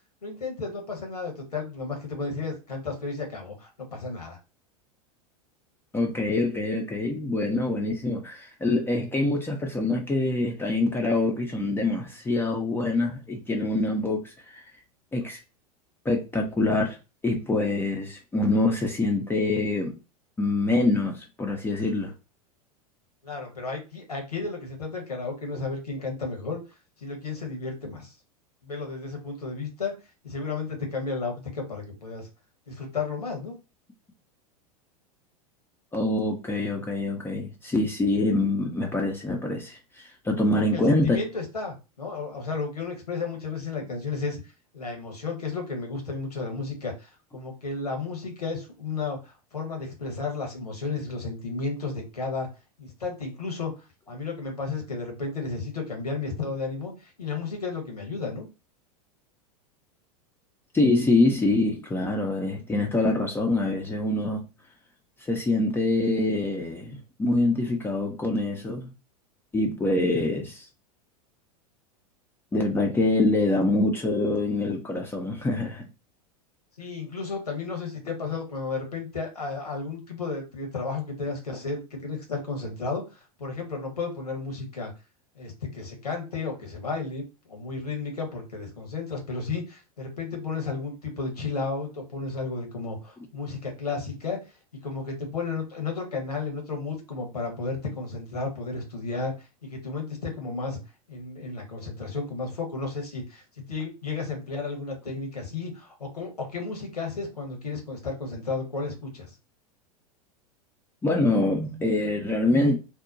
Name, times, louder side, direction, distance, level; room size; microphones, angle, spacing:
voice 1, 0.2-4.4 23.2-26.6 27.0-28.1 28.6-29.9 30.2-32.3 32.7-33.5 40.6-44.4 44.7-52.5 52.8-53.7 54.1-58.5 76.8-84.9 85.3-87.2 87.5-94.4 94.8-100.8 101.1-103.4 103.7-109.3, left 4 dB, 85° left, 1.1 m, -33 dB
voice 2, 5.9-14.6 15.1-15.4 16.0-17.0 17.2-20.0 20.4-22.1 35.9-41.2 60.7-64.5 65.2-68.9 69.5-70.7 72.5-75.9 111.0-112.8, left 2 dB, 10° left, 0.5 m, -25 dB
2.7 x 2.1 x 2.5 m
figure-of-eight pair, 90°, 20 cm